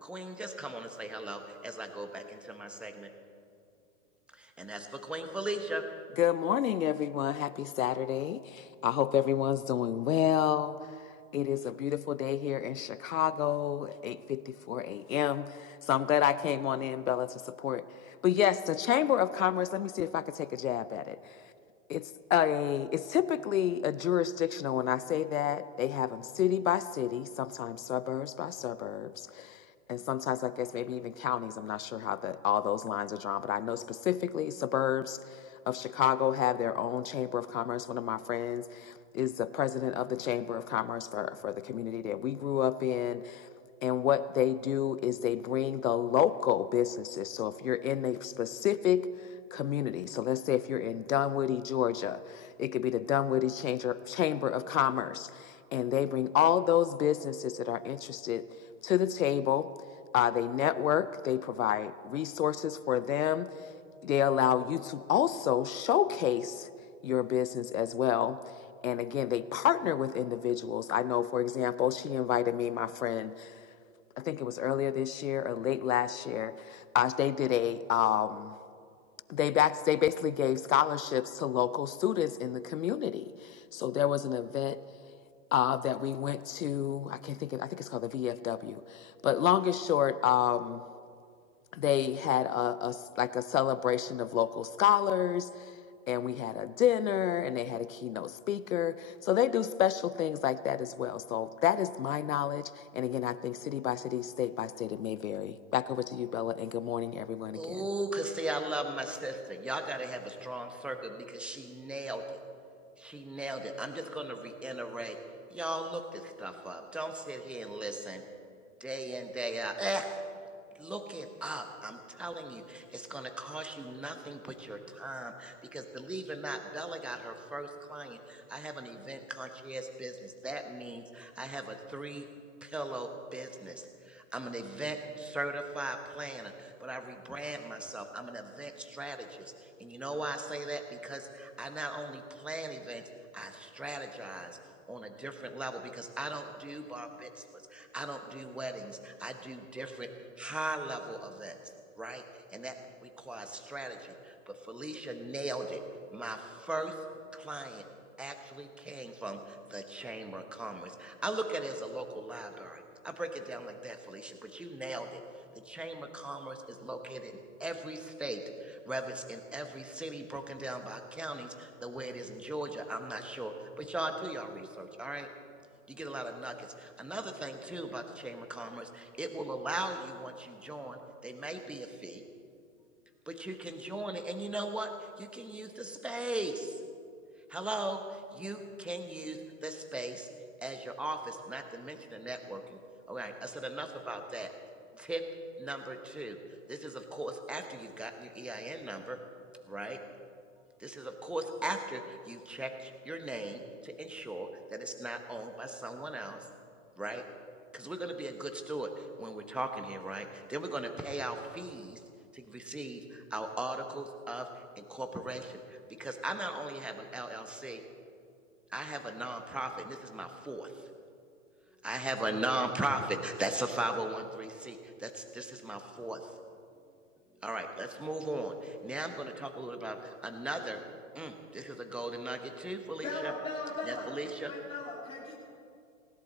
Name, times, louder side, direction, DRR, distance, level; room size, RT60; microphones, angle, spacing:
voice 1, 0.0-3.1 4.3-5.8 107.5-112.4 113.0-115.2 115.5-118.2 118.8-120.1 120.7-132.3 132.6-143.0 143.3-144.6 144.9-150.1 150.4-151.6 152.0-152.2 152.5-152.8 153.0-155.8 156.1-157.0 157.3-157.8 158.2-165.2 165.6-175.3 175.9-182.2 183.3-186.8 187.5-190.3 190.6-192.8 193.1-194.5 194.9-195.2 195.6-199.2 199.7-200.0 200.8-206.4 207.0-207.2 207.7-212.0 212.3-214.5 214.8-217.8 218.7-220.9 221.8-226.3 227.4-230.8 231.1-233.3 233.8-234.5, right 1 dB, 5° right, 5 dB, 1.0 m, -39 dB
voice 2, 6.2-10.9 11.3-21.4 21.9-43.5 43.8-58.4 58.8-59.7 60.1-63.7 64.0-66.7 67.0-68.4 68.8-73.6 74.2-78.5 79.3-84.8 85.5-90.8 91.7-95.8 96.1-107.8, left 11 dB, 85° left, 16 dB, 0.6 m, -29 dB
voice 3, 233.0-234.1 234.5-235.4, left 3 dB, 15° left, -5 dB, 2.4 m, -38 dB
19.0 x 16.5 x 4.1 m, 2.4 s
hypercardioid pair, 120°, 39 cm